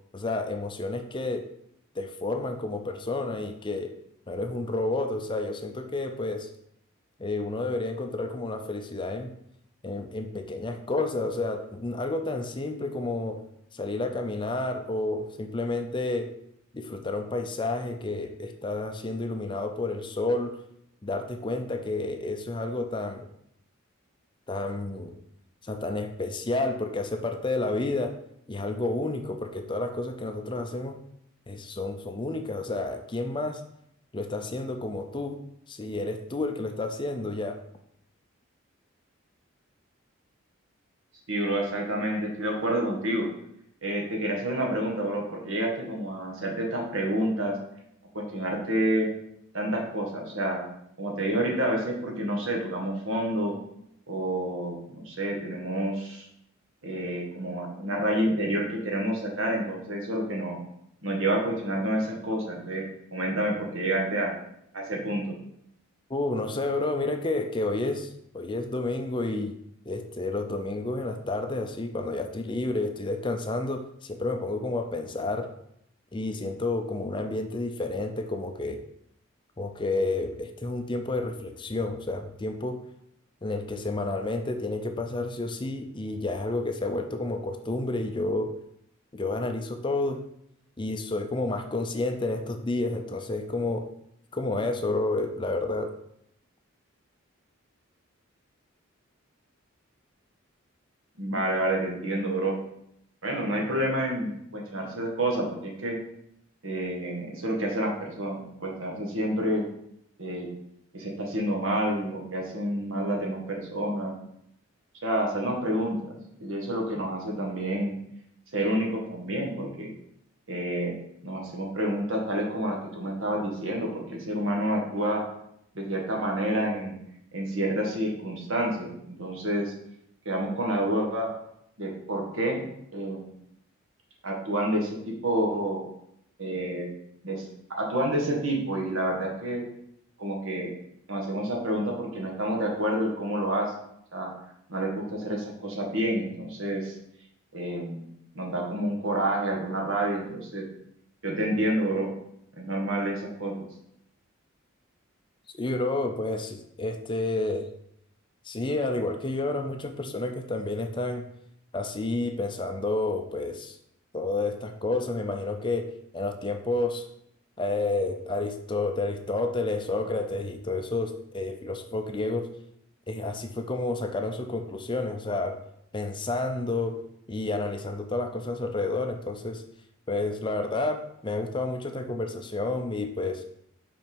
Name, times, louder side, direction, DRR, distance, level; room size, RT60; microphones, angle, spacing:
voice 1, 0.1-1.4 2.0-3.9 4.3-6.5 7.2-9.3 9.8-13.4 13.7-16.3 16.7-20.5 21.0-23.3 24.5-25.1 25.6-28.1 28.5-31.0 31.5-33.6 34.1-35.4 35.7-37.6 66.1-68.1 68.3-69.5 69.9-75.5 76.1-78.8 79.6-82.8 83.4-88.5 89.1-90.2 90.8-93.8 94.3-95.9 155.6-157.7 158.5-161.2 161.7-163.8 164.1-165.9 166.1-167.0 167.6-172.5 173.1-175.6 175.9-177.0 177.3-179.6 180.1-183.4, left 2 dB, 20° left, 5 dB, 0.5 m, -30 dB
voice 2, 41.3-43.3 43.8-47.6 48.1-49.1 49.5-50.6 51.0-53.6 54.1-56.3 56.8-60.6 61.0-62.9 63.1-64.4 64.7-65.2 101.2-102.6 103.2-106.0 106.6-109.6 110.2-110.5 110.9-114.2 115.0-118.0 118.5-119.9 120.5-120.9 121.2-125.3 125.8-127.0 127.3-129.7 130.3-131.3 131.8-132.6 132.9-133.3 134.2-135.8 136.4-136.9 137.2-139.6 140.2-140.7 141.1-143.7 144.1-144.3 144.7-146.9 147.5-148.1 148.4-150.7 151.2-152.1 152.6-153.6, right 1 dB, 70° right, 0 dB, 1.6 m, -29 dB
5.5 x 4.5 x 5.3 m, 0.75 s
head